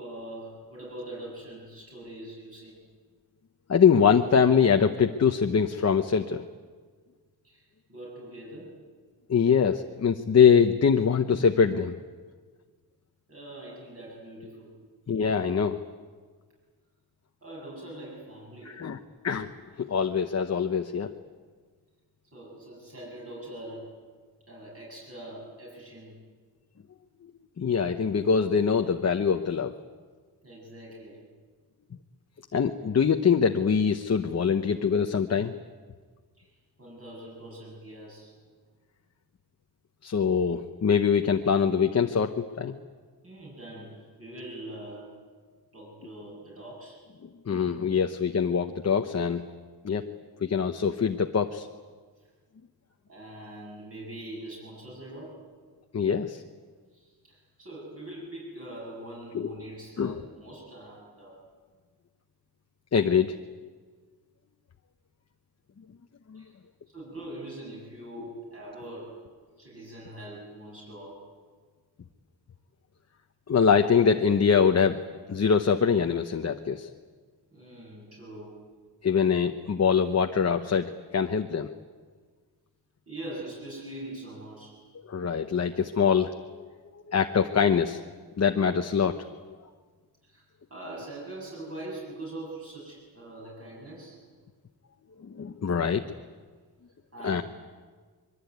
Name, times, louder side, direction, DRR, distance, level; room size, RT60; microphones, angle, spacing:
voice 1, 0.0-2.8 7.4-8.8 13.3-14.8 17.4-18.8 22.3-23.9 24.5-26.2 30.4-31.2 36.4-36.5 36.8-38.3 43.2-45.2 45.7-47.0 53.1-55.4 56.9-61.4 66.3-66.5 66.9-69.2 69.6-71.3 77.5-78.7 83.1-84.8 90.2-90.4 90.7-94.2 97.1-97.4, right 1 dB, 35° right, -4 dB, 7.4 m, -42 dB
voice 2, 3.7-6.4 9.3-12.0 15.1-15.8 18.7-19.0 19.2-19.5 19.8-21.1 27.6-29.7 32.5-35.5 40.0-42.8 47.5-49.5 49.8-50.0 50.4-51.7 55.9-56.4 59.3-59.5 60.0-60.2 62.9-63.3 66.3-66.4 73.5-75.0 75.3-76.9 79.0-81.7 85.1-86.6 86.9-88.0 88.4-89.5 95.2-96.0 97.2-97.4, left 6 dB, 40° left, 5 dB, 0.9 m, -23 dB
25.0 x 23.0 x 9.5 m, 1.5 s
wide cardioid pair, 175°, 41 cm